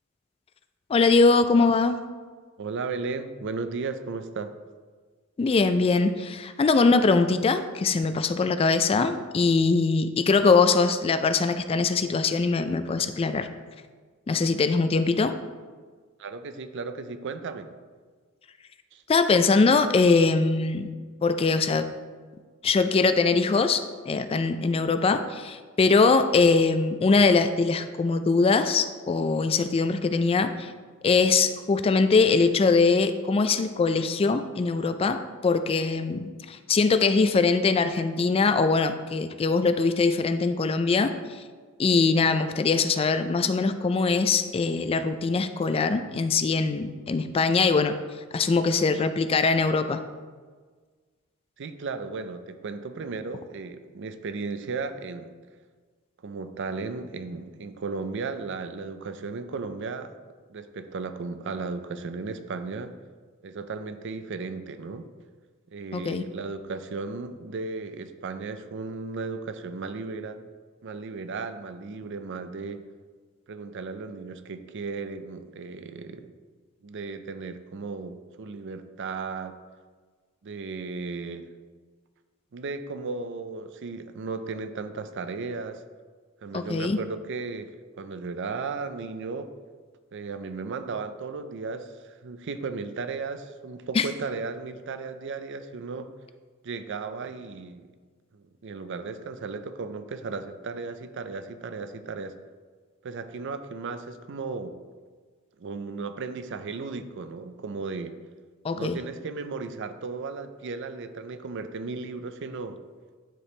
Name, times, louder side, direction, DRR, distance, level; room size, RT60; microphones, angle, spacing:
voice 1, 0.9-2.0 5.4-13.5 14.3-15.4 19.1-20.9 21.2-21.9 22.6-30.7 31.0-41.1 41.8-48.0 48.3-50.0 65.9-66.2 86.5-87.0 94.0-94.1 108.6-109.0, left 4 dB, 25° left, 10 dB, 0.3 m, -22 dB
voice 2, 2.6-4.5 16.2-17.7 18.9-19.0 51.6-55.3 56.2-60.2 60.5-62.9 63.4-65.1 65.7-70.4 70.8-72.8 73.5-76.3 76.8-79.6 80.4-81.5 82.5-85.8 86.4-89.5 90.1-96.1 96.6-97.8 98.3-102.4 103.0-104.8 105.6-108.2 108.7-112.8, right 4 dB, 60° right, 10 dB, 0.5 m, -35 dB
10.0 x 5.0 x 3.2 m, 1.5 s
head